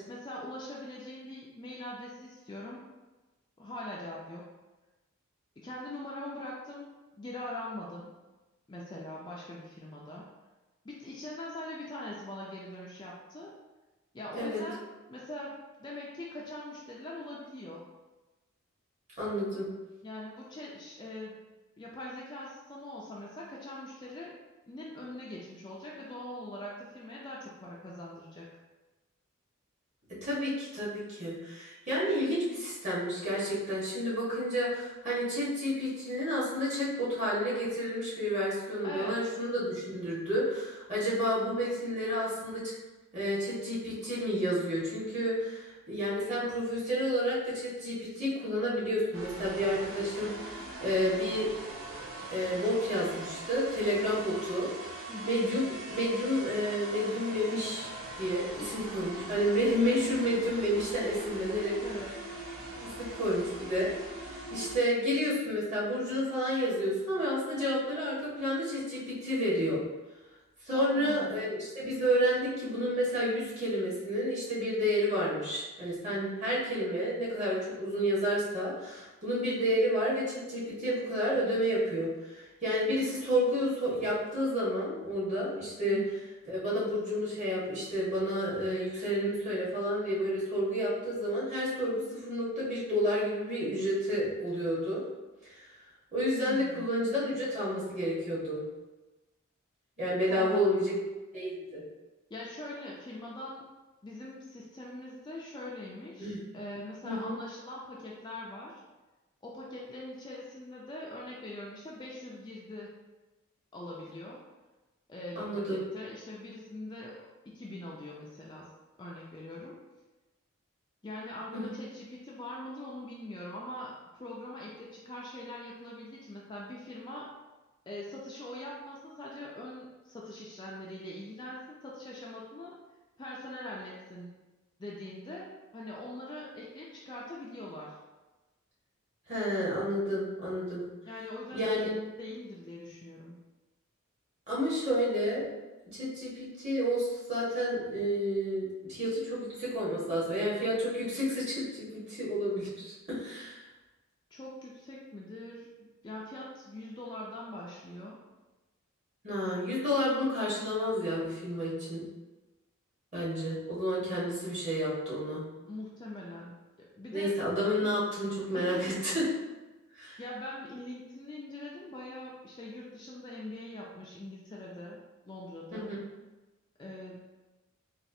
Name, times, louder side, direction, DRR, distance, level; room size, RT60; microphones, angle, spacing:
voice 1, 0.1-2.9 3.6-4.5 5.6-8.1 8.7-10.3 10.8-13.5 14.1-17.8 20.0-21.4 21.8-24.4 24.7-28.5 38.8-39.3 55.1-55.4 58.6-58.8 61.8-62.2 70.7-71.6 85.9-86.0 96.4-96.9 100.3-101.0 102.3-103.7 104.0-108.8 109.4-112.9 113.7-114.5 115.1-117.2 117.4-118.7 119.0-119.8 121.0-127.3 127.9-132.7 133.2-134.3 134.8-137.9 141.1-141.8 142.2-143.4 154.3-158.2 165.6-167.4 168.5-169.1 170.2-175.0 175.3-175.9 176.8-177.2, left 1 dB, 20° left, -3 dB, 0.4 m, -42 dB
voice 2, 19.2-19.7 30.2-42.7 43.1-51.5 52.3-57.9 58.2-58.4 58.7-61.7 62.8-63.9 64.3-69.8 70.6-86.0 86.5-95.0 95.4-95.7 96.1-98.6 100.0-100.9 101.3-101.8 106.2-106.4 107.0-107.4 115.4-115.8 121.5-121.7 139.3-140.8 141.5-141.9 144.5-145.4 145.9-148.6 148.9-153.6 159.2-162.0 163.1-165.4 167.1-169.2 169.9-170.2 175.7-176.0, equal, 35° right, -8 dB, 1.3 m, -30 dB
Annoying Buzzer, 49.1-64.8, right 2 dB, 70° right, 0.6 m, -42 dB
4.1 x 2.4 x 2.6 m, 1.1 s
head